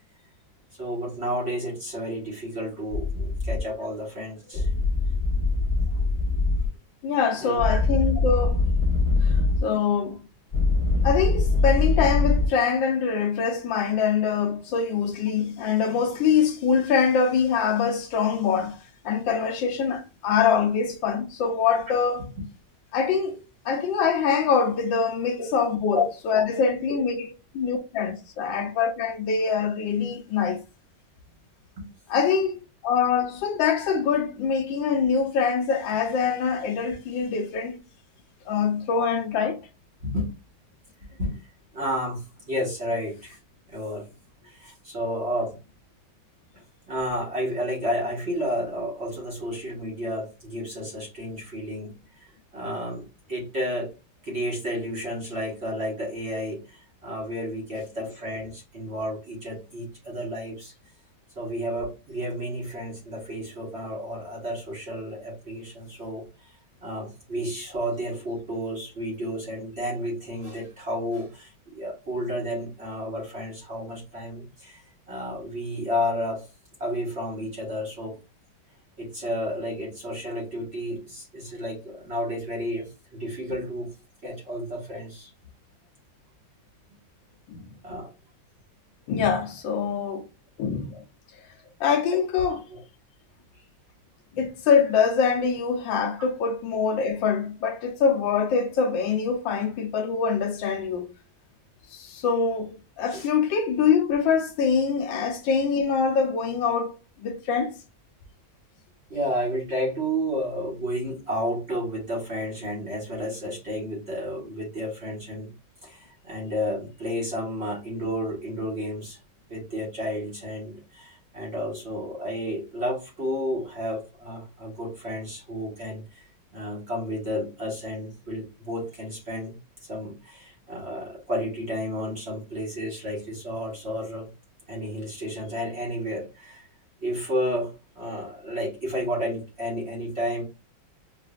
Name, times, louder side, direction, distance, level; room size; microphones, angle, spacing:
voice 1, 0.8-4.7 5.0-5.1 5.9-6.0 7.4-7.8 9.4-9.5 25.9-26.0 31.8-31.9 40.0-40.3 41.0-41.4 41.7-43.4 43.7-44.1 44.4-45.6 46.9-51.9 52.2-53.9 54.2-60.7 61.3-66.6 66.8-76.5 76.8-78.2 79.0-83.9 84.2-85.3 87.8-88.1 90.9-91.0 92.7-92.8 103.1-103.3 109.1-115.5 115.8-119.2 119.5-126.3 126.5-134.3 134.7-136.7 137.0-140.4, equal, 40° right, 1.3 m, -31 dB
sound 1, 2.9-3.6 4.5-6.7 7.6-9.6 10.5-12.5, left 3 dB, 35° left, 0.5 m, -22 dB
voice 2, 7.0-8.6 9.2-9.3 9.6-10.2 11.0-18.8 19.0-22.3 22.9-23.4 23.6-26.0 26.3-27.3 27.5-30.6 32.1-37.8 38.5-39.6 87.5-87.7 89.1-90.2 90.6-90.9 91.8-92.6 94.3-101.1 101.9-107.0 107.2-107.8, left 6 dB, 75° left, 1.3 m, -24 dB
4.8 x 2.4 x 2.4 m
omnidirectional pair, 2.2 m